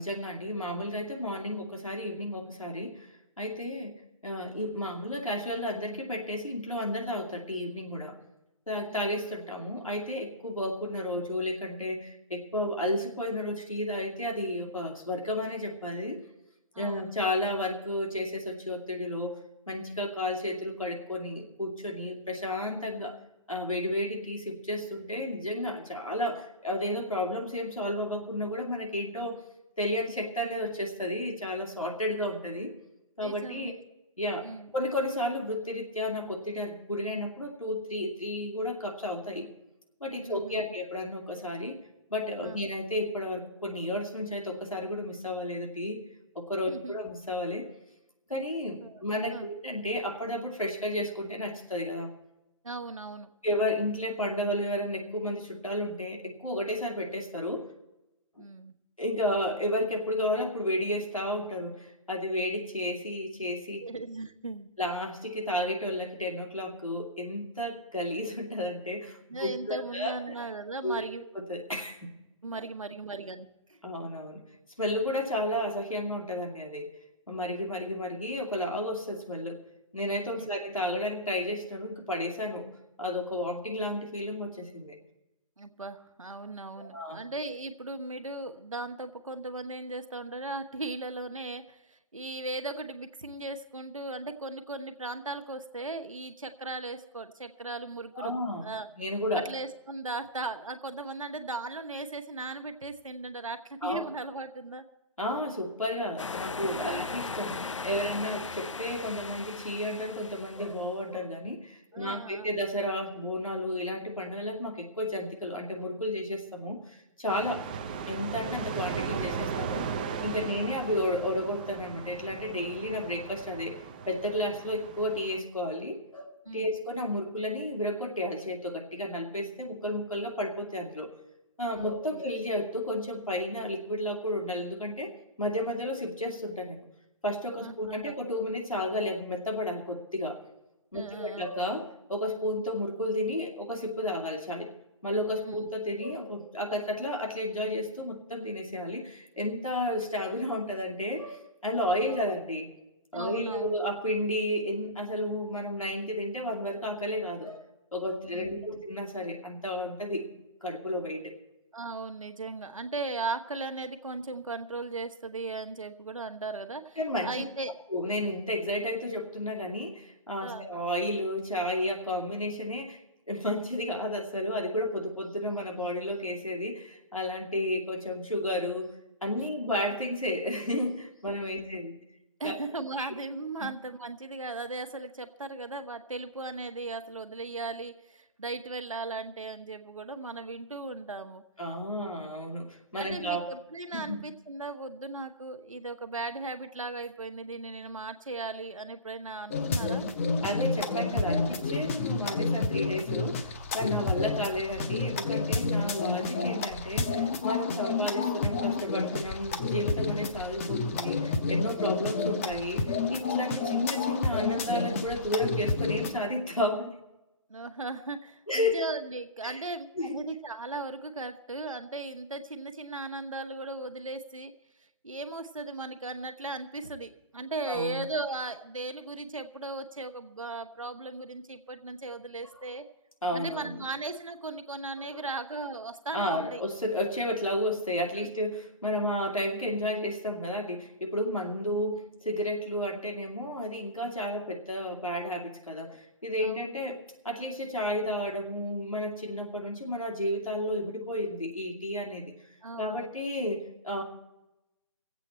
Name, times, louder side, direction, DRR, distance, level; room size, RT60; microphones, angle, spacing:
voice 1, 0.0-3.1 3.4-3.9 4.2-8.2 8.7-16.2 16.8-19.3 19.7-23.2 23.5-29.4 29.8-32.7 33.2-33.7 34.2-34.4 34.7-39.5 40.0-41.8 42.1-46.0 46.3-47.7 48.3-52.1 53.4-57.6 59.0-63.8 64.8-70.3 70.8-71.0 71.5-72.1 73.8-74.4 74.8-76.9 77.3-79.6 79.9-82.7 83.0-85.0 86.8-87.2 98.2-98.6 99.0-99.4 103.8-104.0 105.2-117.6 118.1-119.9 120.2-123.8 124.1-126.3 126.5-131.1 131.6-135.1 135.4-136.9 137.2-140.4 140.9-144.7 145.0-152.7 153.1-157.6 157.9-160.3 160.6-161.4 167.0-167.5 167.9-173.0 173.3-178.9 179.2-181.9 182.4-182.6 183.0-183.1 191.6-193.4 193.9-194.2 200.4-216.9 218.5-218.9 219.4-219.6 220.0-220.1 227.6-228.0 232.6-232.7 233.2-233.8 235.0-235.2 236.1-247.0 247.2-252.2 252.8-254.0, left 1 dB, 90° left, 0 dB, 2.6 m, -32 dB
voice 2, 16.7-17.1 33.2-33.7 34.4-34.7 40.1-40.7 42.4-42.6 46.7-47.0 48.8-49.0 49.3-49.5 52.6-53.3 58.4-58.8 63.8-64.7 69.3-71.3 72.4-73.8 80.3-80.5 85.6-98.3 98.6-98.9 99.3-104.8 106.7-107.1 111.9-112.5 120.4-120.7 126.4-126.7 131.7-132.3 137.6-138.1 140.9-141.5 145.4-145.6 152.0-152.3 153.1-153.8 158.3-158.8 161.7-167.7 170.4-170.7 182.4-191.4 192.9-200.1 211.8-211.9 213.6-213.7 217.5-224.5 225.0-232.8 233.3-236.6 238.1-238.3 246.4-246.7 252.6-253.1, right 3 dB, 75° right, 7 dB, 1.1 m, -37 dB
sound 1, 106.2-110.9, left 4 dB, 65° left, 0.6 m, -38 dB
sound 2, 117.3-125.4, right 6 dB, 15° right, 0.4 m, -37 dB
sound 3, 199.5-216.2, left 4 dB, 25° left, 0.8 m, -30 dB
24.0 x 8.2 x 4.3 m, 0.94 s
figure-of-eight pair, 140°, 17 cm